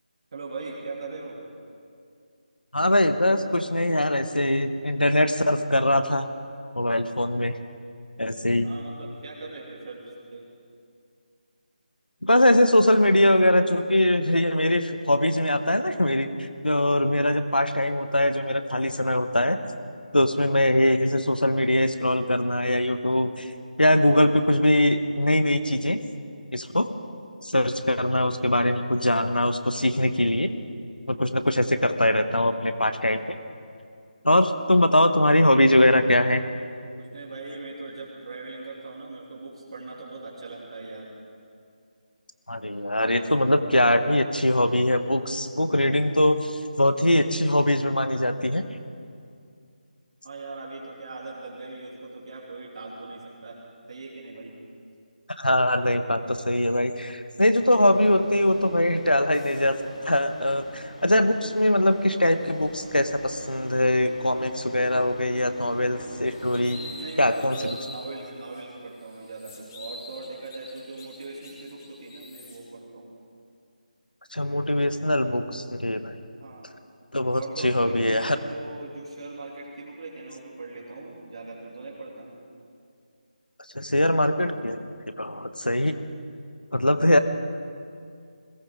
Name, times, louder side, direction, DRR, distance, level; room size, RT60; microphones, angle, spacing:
voice 1, 0.3-1.4 8.6-10.5 37.0-41.1 50.2-53.6 53.9-54.6 67.0-73.1 76.4-76.7 77.3-82.4, right 3 dB, 40° right, -4 dB, 3.0 m, -40 dB
voice 2, 2.7-6.3 6.8-7.6 8.2-8.7 12.2-19.6 20.1-23.5 23.8-26.0 26.5-26.9 27.4-30.5 31.1-33.2 34.2-36.4 42.5-48.6 55.4-59.8 60.0-66.8 67.2-67.6 74.3-76.2 77.1-78.4 83.7-84.8 85.2-86.0 86.7-87.2, left 1 dB, 85° left, 9 dB, 1.2 m, -22 dB
sound 1, 57.6-67.1, equal, 50° left, 3.6 m, -44 dB
sound 2, 66.3-68.1 68.5-68.6 69.0-72.6, left 2 dB, 20° left, 2.1 m, -44 dB
21.0 x 18.0 x 3.8 m, 2.3 s
figure-of-eight pair, 155°, 5 cm